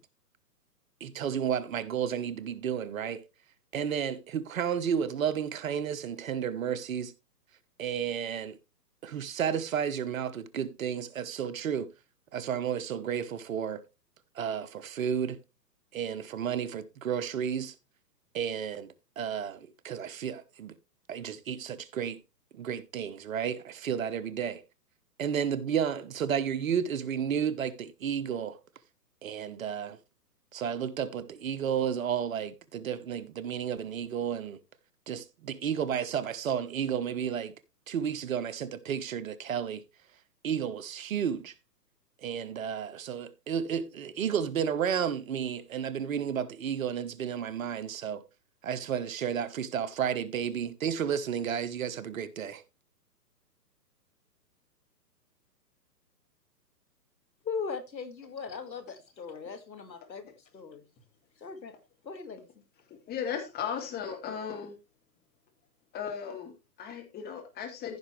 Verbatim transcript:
he tells you what my goals I need to be doing, right? And then who crowns you with loving kindness and tender mercies, and who satisfies your mouth with good things. That's so true. That's why I'm always so grateful for uh, for food and for money for groceries, and because um, I feel I just eat such great great things, right? I feel that every day. And then the beyond, so that your youth is renewed like the eagle. And uh, so I looked up what the eagle is all like, the diff- like the meaning of an eagle, and just the eagle by itself. I saw an eagle maybe like two weeks ago, and I sent the picture to Kelly. Eagle was huge. And uh, so it, it, the eagle's been around me, and I've been reading about the eagle, and it's been on my mind. So I just wanted to share that. Freestyle Friday, baby. Thanks for listening, guys. You guys have a great day. Ooh, I tell you what, I love that story. That's one of my favorite stories. Sorry, Brent. Go ahead, Legacy. Yeah, that's awesome. Um, um, I, you know, I sent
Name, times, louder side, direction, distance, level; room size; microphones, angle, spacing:
voice 1, 1.0-3.2 3.7-7.1 7.8-8.6 9.0-11.9 12.3-13.8 14.3-15.4 15.9-17.7 18.3-20.8 21.1-22.2 22.5-24.6 25.2-28.6 29.2-30.0 30.5-34.6 35.1-37.5 37.9-39.8 40.4-41.5 42.2-48.2 48.6-52.6, right 8 dB, 55° right, 1.2 m, -32 dB
voice 2, 57.4-60.3 60.5-60.8 61.4-61.7 62.0-62.5, left 5 dB, 85° left, 2.2 m, -39 dB
voice 3, 62.8-64.8 65.9-68.0, left 7 dB, 20° left, 2.6 m, -36 dB
15.0 x 5.9 x 3.2 m
hypercardioid pair, 135°, 50 cm